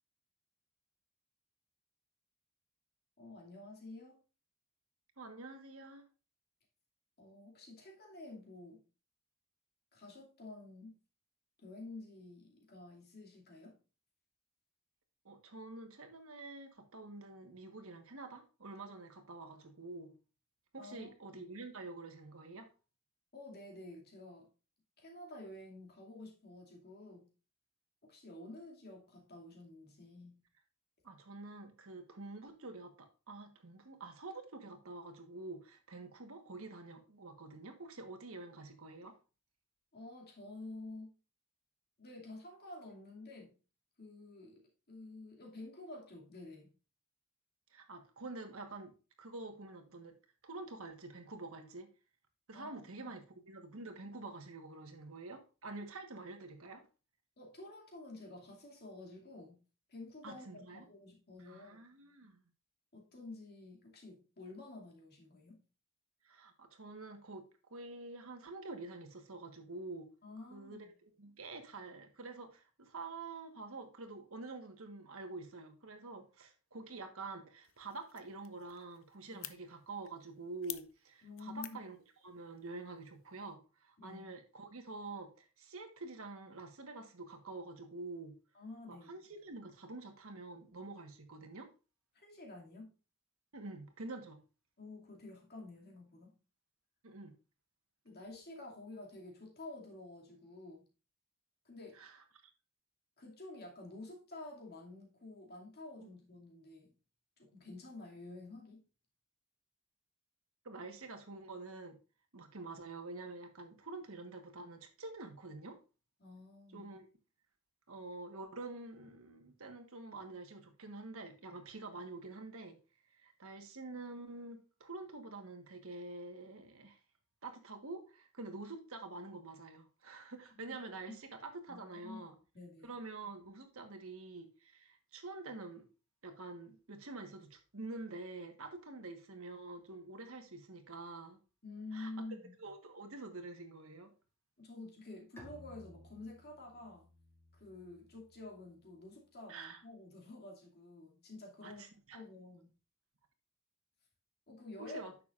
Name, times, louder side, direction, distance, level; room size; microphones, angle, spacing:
voice 1, 3.2-4.2 7.2-8.8 9.9-11.0 11.6-13.8 20.8-21.4 23.3-24.5 25.0-27.3 28.0-30.4 39.9-41.1 42.0-43.6 44.0-46.7 52.5-53.1 57.4-59.6 59.9-61.8 62.9-65.6 70.2-70.8 79.3-79.5 81.2-81.8 84.0-84.2 88.5-89.1 92.1-92.9 94.8-96.4 98.0-100.9 101.6-102.1 103.2-106.9 107.4-108.8 116.2-116.9 131.1-131.2 131.7-132.9 141.6-142.6 144.6-147.1 147.5-151.8 152.1-152.7 154.5-155.1, left 2 dB, 50° left, 2.5 m, -50 dB
voice 2, 5.2-6.0 15.2-20.1 20.7-22.7 31.0-39.2 47.7-48.9 49.2-50.2 50.4-51.9 52.5-56.9 60.2-60.9 61.4-62.5 66.2-67.4 67.7-70.1 70.5-82.0 82.2-88.4 88.9-91.7 93.5-94.4 97.0-97.3 101.9-102.5 106.0-106.1 110.6-112.0 112.3-115.8 116.7-117.1 117.9-122.8 123.1-127.0 127.4-132.3 132.8-135.9 136.2-141.4 141.9-142.3 142.6-144.1 149.5-149.8 151.6-152.2 154.8-155.1, right 3 dB, 70° right, 1.4 m, -47 dB
sound 1, 77.6-83.5, left 14 dB, 65° left, 0.6 m, -52 dB
Bowed string instrument, 145.4-148.8, left 1 dB, 10° left, 2.1 m, -58 dB
9.7 x 6.8 x 2.5 m
head